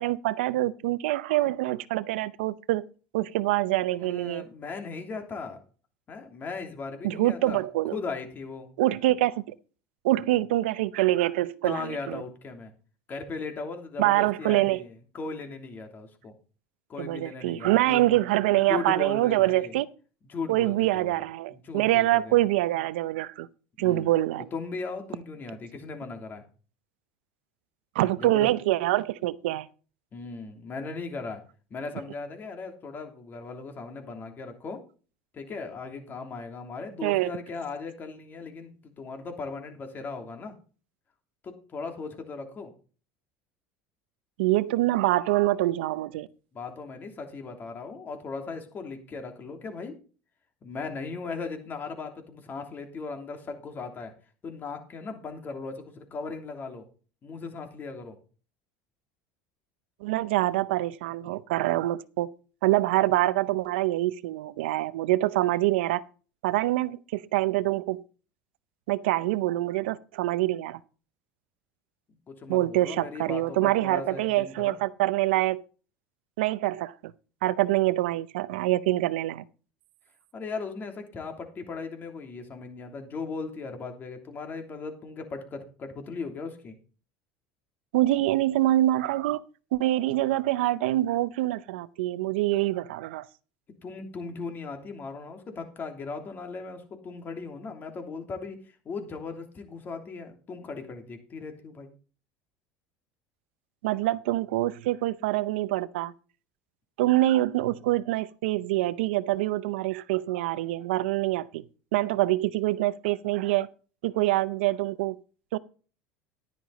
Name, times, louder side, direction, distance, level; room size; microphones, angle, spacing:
voice 1, 0.0-2.8 3.1-4.5 7.0-7.9 8.8-9.5 10.0-12.2 14.0-14.8 17.0-19.9 20.5-23.5 23.8-24.5 27.9-29.7 37.0-37.3 44.4-46.3 60.0-62.3 62.6-66.0 66.4-68.0 68.9-70.8 72.5-75.6 76.4-77.1 77.4-79.4 87.9-89.4 89.7-93.3 103.8-106.1 107.0-113.7 114.0-115.2 115.5-115.6, right 16 dB, 85° right, 0.6 m, -25 dB
voice 2, 4.0-5.6 6.1-7.6 7.9-8.7 11.6-12.7 13.1-16.3 16.9-18.2 18.7-19.7 20.3-21.2 21.5-22.4 23.8-24.1 24.5-26.4 28.2-28.5 30.1-31.4 31.7-34.8 35.3-40.6 41.4-42.7 46.5-50.0 50.6-54.1 54.4-56.8 57.2-58.2 72.3-74.8 80.3-86.7 93.8-98.6 98.8-101.9, left 4 dB, 35° left, 3.0 m, -38 dB
11.0 x 10.0 x 4.1 m
supercardioid pair, 105°, 6 cm